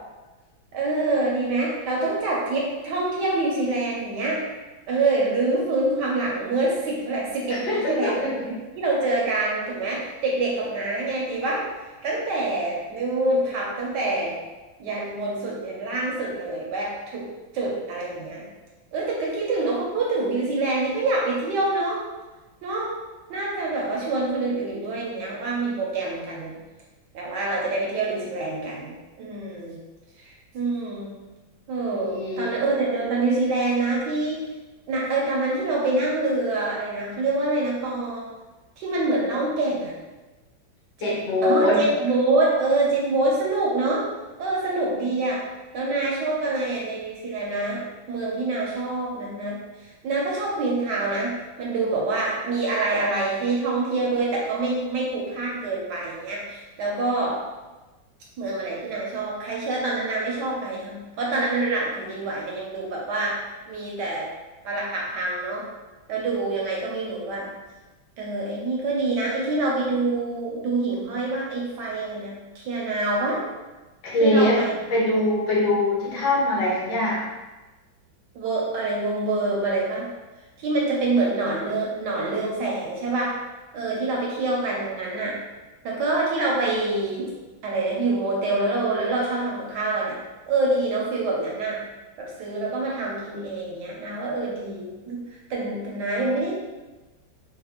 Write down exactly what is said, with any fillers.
เออดีไหมเราต้องจัดทริปท่องเที่ยวนิวซีแลนด์อย่างเงี้ยเออรื้อฟื้นความหลังเมื่อสิบสิบเอ็ดปีที่แล้วที่เราเจอกันถูกไหมเด็กๆกับน้าไงดีว่าตั้งแต่นู่นขับตั้งแต่ยันบนสุดยันล่างสุดเลยแวะทุกจุดอะไรอย่างเงี้ยเออแต่ตะกี้ถึงเราก็พูดถึงนิวซีแลนด์นี่ก็อยากไปเที่ยวเนาะเนาะน่าจะแบบว่าชวนคนอื่นๆด้วยอย่างเงี้ยว่ามีโปรแกรมกันแต่ว่าเราจะได้ไปเที่ยวนิวซีแลนด์กันอืมอืมเออตอนนั้นเออแต่ตอนนิวซีแลนด์นะที่นะเออตอนนั้นที่เราไปนั่งเรืออะไรนะเขาเรียกว่าอะไรนะปอที่มันเหมือนล่องแก่งอะเจ็ตบูเออทเจ็ตโบ๊ทเออเจ็ตโบ๊ทสนุกเนาะเออสนุกดีอะแล้วนาชอบอะไรอะในนิวซีแลนด์นะเมืองที่นาชอบนั้นนะนาก็ชอบควีนทาวน์นะมันดูแบบว่ามีอะไรอะไรที่ท่องเที่ยวด้วยแต่ก็ไม่ไม่ผูกพลาดเกินไปเงี้ยแล้วก็เมืองอะไรที่นาชอบใครเชื่อตอนนั้นนาไม่ชอบไปนะเพราะตอนนั้นมันหลังแผ่นดินไหวมันยังดูแบบว่ามีแต่ปรักหักพังเนาะแล้วดูยังไงก็ไม่รู้ว่าเออไอ้นี่ก็ดีนะไอ้ที่เราไปดูดูหิ่งห้อยว่าไอ้ไฟอะไรนะเทียนาววะคือที่เราไปไปดูไปดูที่ถ้ำอะไรสักอย่างเวอร์อะไรวงเบอร์อะไรปะที่มันจะเป็นเหมือนหนอนเรืองหนอนเรืองแสงใช่ป่ะเออที่เราไปเที่ยวกันตรงนั้นน่ะแล้วก็ที่เราไปอะไรนะอยู่โมเตลแล้วเราแล้วเราชอบทำกับข้าวเนี่ยเออดีเนาะฟีลแบบนั้นน่ะแบบซื้อแล้วก็มาทำกินเองเงี้ยนะว่าเออดีแต่แต่น้ายังไม่ได้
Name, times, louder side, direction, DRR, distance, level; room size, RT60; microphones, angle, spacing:
voice 1, 0.7-4.5 4.9-14.4 14.8-18.5 18.9-22.1 22.6-23.0 23.3-26.6 27.1-29.8 30.2-31.1 31.7-34.5 34.9-38.3 38.8-40.0 41.0-44.1 44.4-45.4 45.7-57.5 58.4-64.4 64.6-65.7 66.1-67.5 68.2-73.5 74.2-74.7 78.3-80.1 80.6-83.4 83.7-85.4 85.8-87.3 87.6-90.2 90.5-91.9 92.2-96.5, right 2 dB, 70° right, -3 dB, 1.1 m, -26 dB
voice 2, 7.5-8.5 31.9-32.5 41.0-41.8 74.1-74.6 74.9-77.3, left 1 dB, 80° left, -4 dB, 1.7 m, -22 dB
4.0 x 2.1 x 2.9 m, 1.2 s
omnidirectional pair, 2.1 m